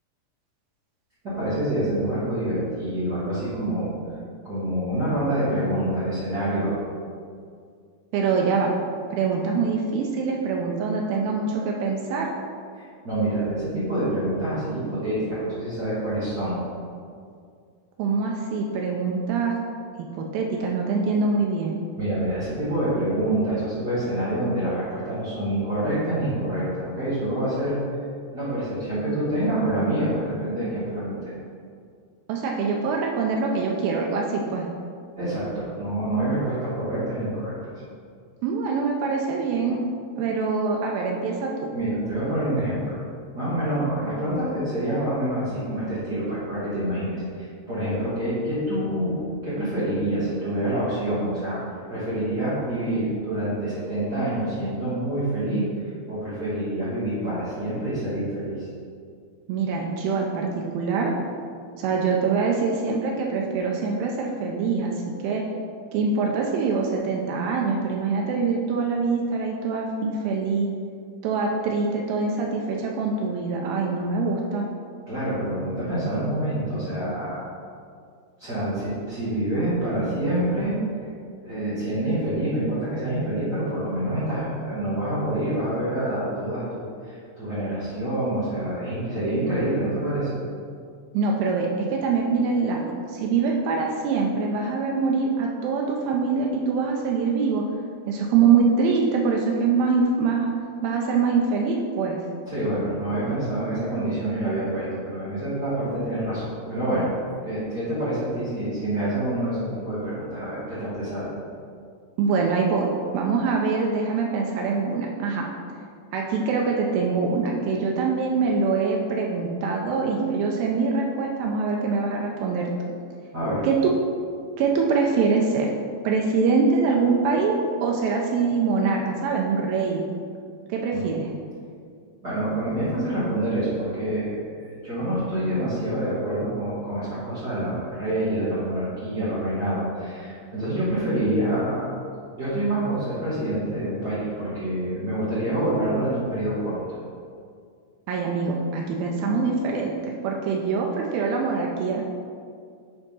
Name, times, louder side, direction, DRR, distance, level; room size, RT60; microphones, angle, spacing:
voice 1, 1.2-4.0 4.4-6.8 12.7-16.6 22.0-27.7 28.3-31.3 35.1-37.5 41.7-43.0 43.3-49.2 49.4-51.6 51.9-58.7 75.1-77.5 78.4-80.8 81.4-90.3 102.5-107.1 107.4-109.6 109.8-111.3 123.3-123.6 130.9-131.1 132.2-141.9 142.3-147.0, right 1 dB, 45° right, -11 dB, 1.3 m, -27 dB
voice 2, 8.1-8.7 9.1-12.3 18.0-19.6 20.0-21.8 32.3-34.7 38.4-39.8 40.2-41.7 59.5-61.1 61.8-64.9 65.2-65.4 65.9-70.7 71.2-74.7 91.1-97.6 98.1-100.5 100.8-102.2 112.2-115.5 116.1-122.7 123.6-123.8 124.6-125.7 126.0-130.0 130.7-131.3 148.1-152.0, right 4 dB, 90° right, 0 dB, 2.1 m, -24 dB
8.1 x 3.5 x 5.4 m, 2.2 s
omnidirectional pair, 4.9 m